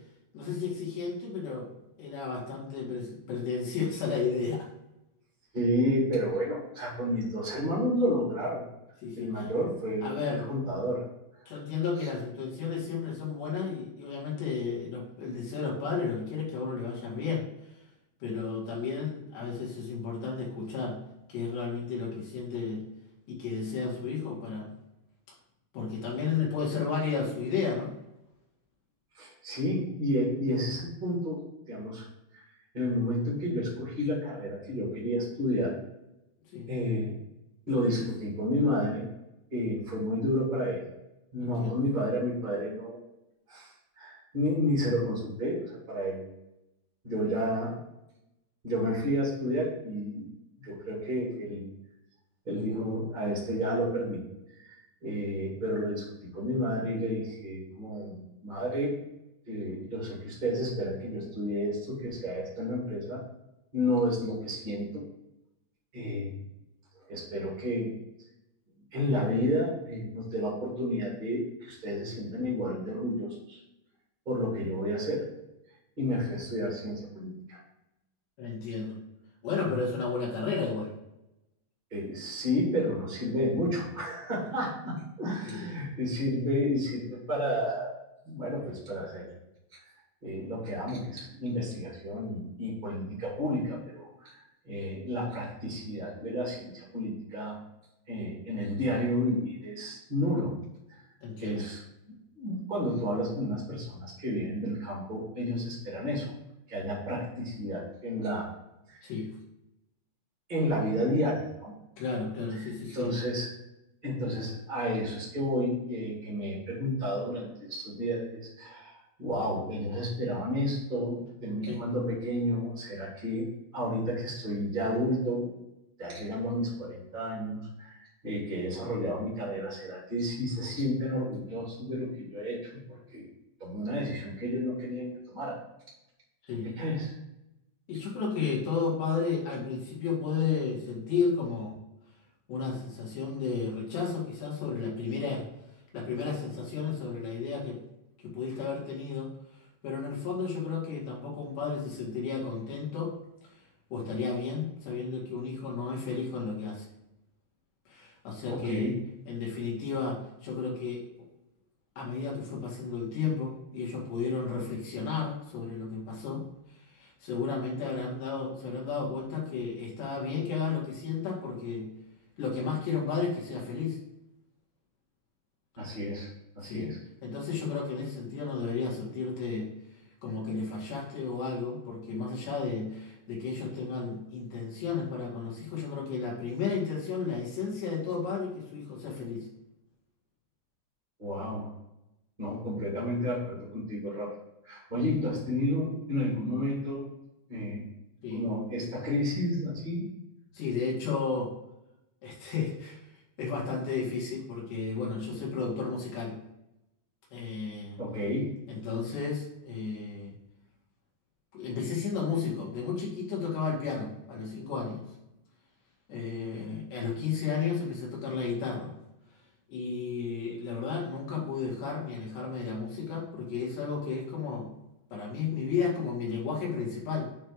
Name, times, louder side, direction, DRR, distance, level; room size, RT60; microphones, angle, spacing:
voice 1, 0.3-1.7 2.0-4.7 9.0-9.5 10.0-10.5 11.5-17.5 18.2-21.0 21.3-22.8 23.3-24.7 25.7-27.9 36.5-36.7 37.7-37.8 41.4-41.8 78.4-79.0 79.4-80.9 85.5-85.7 101.2-101.7 109.0-109.3 112.0-113.1 121.7-121.8 136.5-136.7 137.9-141.8 142.5-145.5 145.9-147.8 148.2-149.3 149.8-153.1 153.9-156.9 157.9-158.9 159.3-161.1 162.0-166.4 166.9-171.9 172.4-174.0 176.6-176.9 177.2-179.7 180.2-189.5 198.2-198.4 200.5-201.5 202.2-203.0 203.4-206.4 207.3-208.0 208.7-210.4 211.5-215.1 216.1-218.9 219.7-224.7 225.1-227.3, left 5 dB, 70° left, -4 dB, 4.0 m, -33 dB
voice 2, 5.5-8.6 9.2-11.0 29.1-31.4 31.7-32.0 32.3-32.4 32.7-35.7 36.7-37.2 37.7-39.0 39.5-40.8 41.3-43.0 43.5-46.3 47.0-47.8 48.6-50.3 50.6-51.7 52.4-54.2 54.6-54.7 55.0-59.0 59.5-63.2 63.7-65.0 65.9-66.4 67.1-67.9 68.9-73.6 74.2-75.2 76.0-77.6 81.9-87.9 88.2-89.2 90.2-94.3 94.6-97.6 98.1-100.5 100.9-101.0 101.4-101.8 102.4-106.3 106.7-108.5 108.9-109.0 110.5-111.7 112.5-113.5 114.0-123.5 123.7-125.5 126.0-132.6 133.1-133.2 133.6-135.6 136.6-137.1 158.5-159.0 175.8-176.3 176.5-177.0 191.2-191.7 192.4-194.3 194.6-197.1 197.5-197.8 198.3-200.0 208.0-208.6, left 1 dB, 30° right, -4 dB, 0.9 m, -31 dB
8.9 x 3.3 x 4.7 m, 0.90 s
omnidirectional pair, 5.2 m